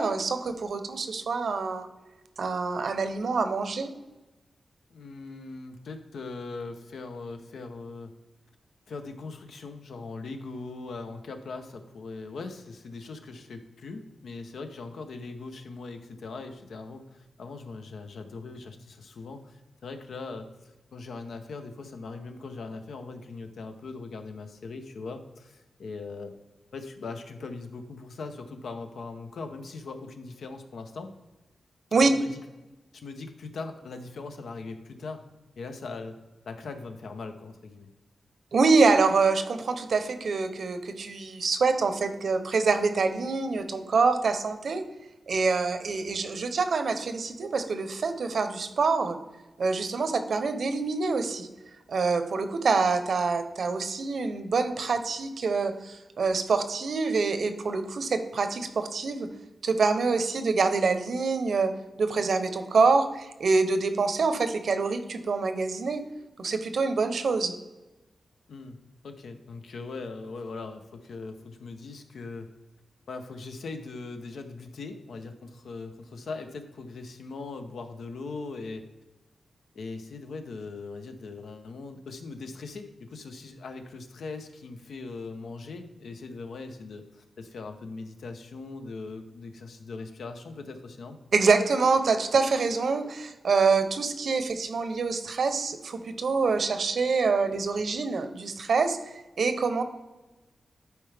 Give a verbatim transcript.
sans que pour autant ce soit un, un, un aliment à manger. Hmm, peut-être euh, faire, faire, euh, faire des constructions, genre en Lego, en Kapla, ça pourrait... Ouais, c'est, c'est des choses que je fais plus, mais c'est vrai que j'ai encore des Lego chez moi, et cetera. Et j'étais avant, avant j'adorais, j'achetais ça souvent. C'est vrai que là, quand j'ai rien à faire, des fois ça m'arrive même quand j'ai rien à faire, en vrai de grignoter un peu, de regarder ma série, tu vois. Et euh, en fait, je, bah, je culpabilise beaucoup pour ça, surtout par rapport à mon corps, même si je vois aucune différence pour l'instant. Oui. Je me dis, je me dis que plus tard, la différence, elle va arriver plus tard. Et là, ça, la claque va me faire mal, quoi, entre guillemets. Oui, alors euh, je comprends tout à fait que, que, que tu souhaites en fait que préserver ta ligne, ton corps, ta santé. Et, euh, et, et je, je tiens quand même à te féliciter parce que le fait de faire du sport, euh, justement, ça te permet d'éliminer aussi. Euh, pour le coup, tu as aussi une bonne pratique euh, euh, sportive et, et pour le coup, cette pratique sportive te permet aussi de garder la ligne, de préserver ton corps et de dépenser en fait les calories que tu peux emmagasiner. Donc c'est plutôt une bonne chose. Hmm, ok, donc euh, ouais, euh, ouais, voilà, faut que, faut que je me dise que voilà, faut que j'essaye de, déjà de lutter, on va dire, contre, contre ça et peut-être progressivement euh, boire de l'eau et, et essayer de, ouais, de, on va dire, de vraiment aussi de me déstresser. Du coup, c'est aussi avec le stress qui me fait euh, manger et essayer de, ouais, essayer de peut-être faire un peu de méditation, de, d'exercice de respiration peut-être aussi, non? Exactement, tu as tout à fait raison. Euh, tout ce qui est effectivement lié au stress, il faut plutôt euh, chercher euh, les origines du stress et comment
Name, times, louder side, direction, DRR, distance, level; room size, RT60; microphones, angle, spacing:
voice 1, 0.0-1.9 2.4-3.9 31.9-32.1 38.5-44.8 45.3-49.2 49.6-51.5 51.9-59.3 59.6-61.7 62.0-66.0 66.4-67.5 91.3-99.8, right 4 dB, 65° right, 9 dB, 0.8 m, -26 dB
voice 2, 4.9-8.1 8.9-26.3 26.7-31.1 32.0-32.4 32.9-35.2 35.6-36.1 36.4-37.9 68.5-68.8 69.0-72.5 73.1-78.9 79.7-91.2, left 3 dB, 85° left, 6 dB, 0.8 m, -40 dB
11.5 x 4.5 x 3.4 m, 1.1 s
wide cardioid pair, 110°, 0 cm